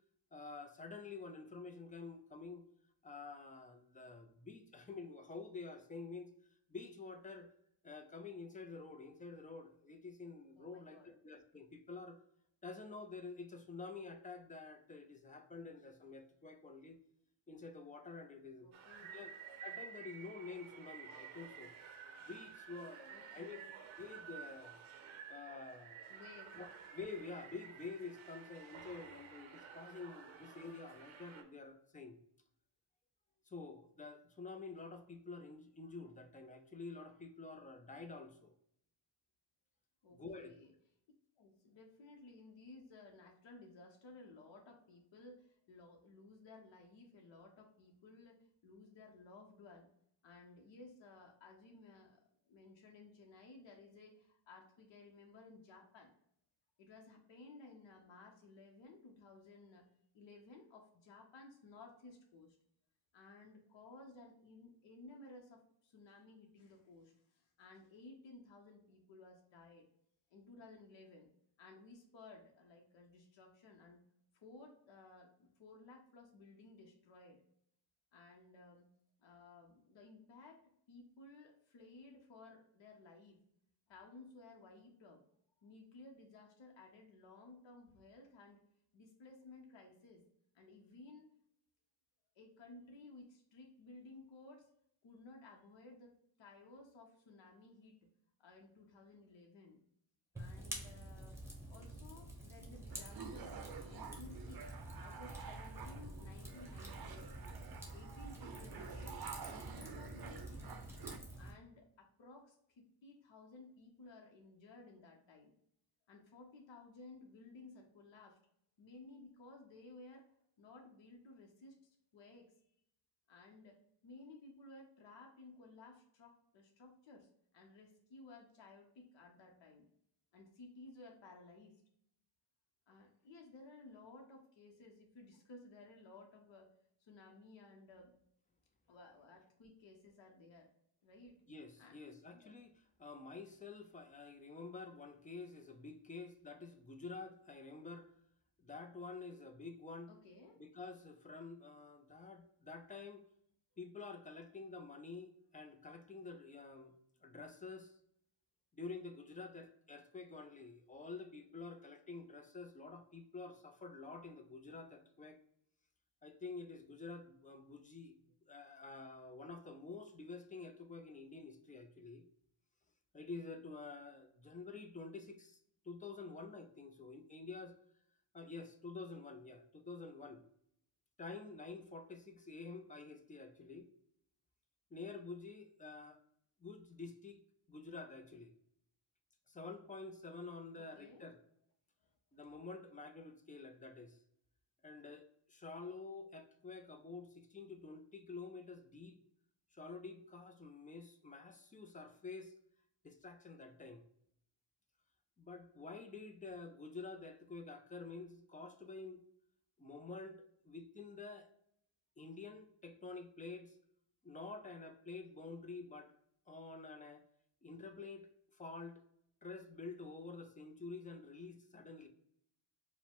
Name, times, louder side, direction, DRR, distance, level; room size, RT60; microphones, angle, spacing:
voice 1, 0.3-2.7 3.0-6.3 6.7-7.5 7.8-12.2 12.6-17.0 17.5-18.8 19.1-21.7 22.2-23.6 24.0-24.8 25.3-26.1 26.6-32.2 33.5-38.5 40.1-40.5 141.5-148.1 148.6-150.1 150.6-153.3 153.8-156.9 157.2-157.9 158.7-165.4 166.2-172.3 173.1-175.6 175.8-177.7 178.3-180.4 181.2-183.9 184.9-186.2 186.6-187.4 187.7-188.5 189.5-191.4 192.3-194.2 194.8-199.2 199.7-202.5 203.0-204.0 205.4-209.2 209.8-211.5 212.2-213.8 214.2-216.1 216.5-217.2 217.6-219.0 219.4-222.1, left 4 dB, 20° left, 7 dB, 0.4 m, -49 dB
voice 2, 10.6-11.1 18.6-19.3 23.1-23.8 26.1-26.6 40.0-40.7 41.4-49.9 50.2-56.1 56.8-59.9 60.1-62.6 63.1-69.9 70.3-71.3 71.6-74.0 74.3-77.4 78.1-78.9 79.2-83.4 83.9-85.2 85.6-88.6 88.9-90.2 90.5-91.3 92.4-94.7 95.0-96.1 96.4-98.0 98.4-99.8 100.4-101.4 101.7-104.7 105.0-107.3 107.9-109.2 109.5-110.7 111.4-115.5 116.1-118.4 118.8-120.3 120.6-122.5 123.3-127.3 127.5-129.9 130.3-131.8 132.9-136.7 137.0-138.1 138.9-140.7 141.0-141.4 141.8-142.5 150.1-150.6 190.8-191.3, left 3 dB, 70° left, 1 dB, 0.9 m, -57 dB
sound 1, 18.7-31.4, right 7 dB, 85° right, 0.7 m, -53 dB
Fire, 100.4-111.5, right 1 dB, 5° right, 0.9 m, -49 dB
sound 2, 102.9-111.2, right 6 dB, 50° right, 0.6 m, -50 dB
4.8 x 2.2 x 3.5 m, 0.69 s
wide cardioid pair, 110°, 47 cm